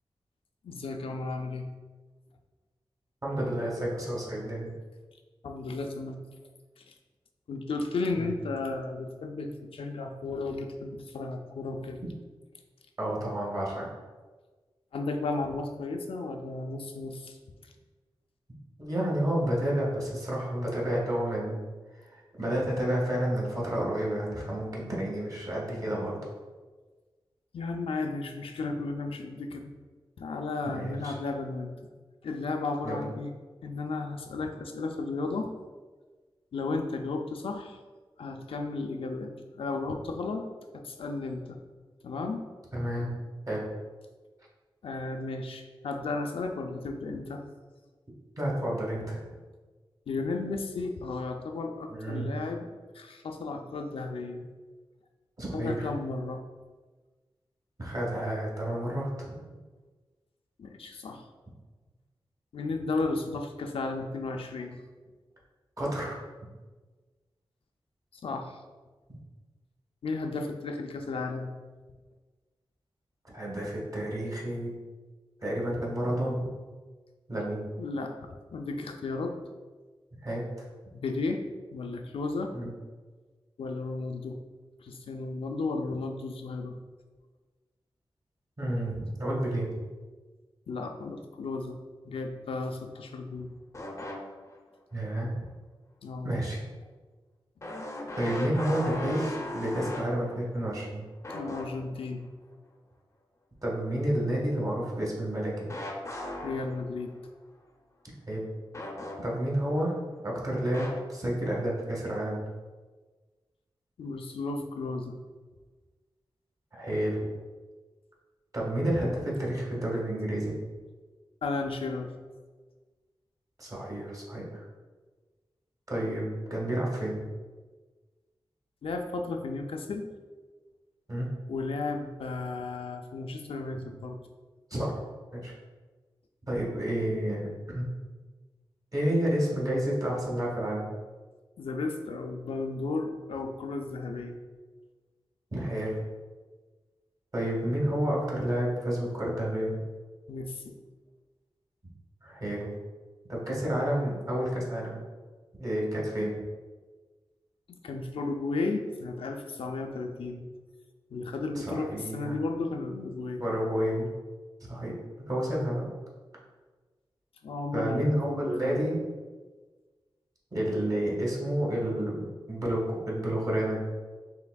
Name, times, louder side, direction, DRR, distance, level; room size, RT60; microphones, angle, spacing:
voice 1, 0.6-1.7 5.4-6.2 6.8-6.9 7.5-12.1 13.1-13.3 14.9-17.4 17.6-17.7 27.5-29.7 30.2-31.8 32.2-33.3 33.6-35.5 36.5-37.8 38.2-40.5 40.7-41.6 42.0-42.5 44.8-47.4 50.1-52.7 52.9-54.5 55.5-56.4 60.6-61.2 62.5-64.8 68.1-68.6 70.0-71.6 77.8-79.4 80.9-81.4 81.7-82.6 83.6-84.4 84.8-86.8 90.7-93.6 96.0-96.4 101.3-102.3 106.4-107.1 114.0-115.2 121.4-122.1 128.8-130.1 131.5-134.2 141.6-144.4 150.3-150.7 157.8-160.5 161.1-163.5 167.4-168.8, left 3 dB, 85° left, 4 dB, 0.4 m, -34 dB
voice 2, 3.2-4.7 8.2-8.3 13.0-13.9 18.8-21.6 22.1-26.2 30.6-31.1 32.8-33.0 42.7-43.1 43.5-43.6 48.4-49.2 51.9-52.3 55.4-55.9 57.8-59.4 65.8-66.2 73.3-74.7 75.4-76.5 77.3-77.7 80.2-80.4 82.5-82.7 88.6-89.7 94.9-95.5 96.2-96.6 98.2-101.0 103.6-105.7 108.3-108.4 109.2-109.9 110.2-112.4 116.7-117.3 118.5-120.5 123.6-124.6 125.9-127.2 131.1-131.3 134.7-134.9 135.3-135.5 136.5-137.9 138.9-140.9 145.5-146.0 147.3-149.7 152.2-152.7 153.3-155.0 155.6-156.3 161.5-162.3 163.4-164.1 164.7-165.0 165.2-165.9 167.7-168.9 170.5-173.8, right 1 dB, 40° right, -4 dB, 1.5 m, -30 dB
sound 1, 93.7-94.6 95.0-95.1 97.6-100.8 101.2-102.1 105.7-107.2 108.7-109.6 110.7-111.0, left 1 dB, 35° left, 0.6 m, -38 dB
5.6 x 3.4 x 2.3 m, 1.3 s
wide cardioid pair, 95°, 9 cm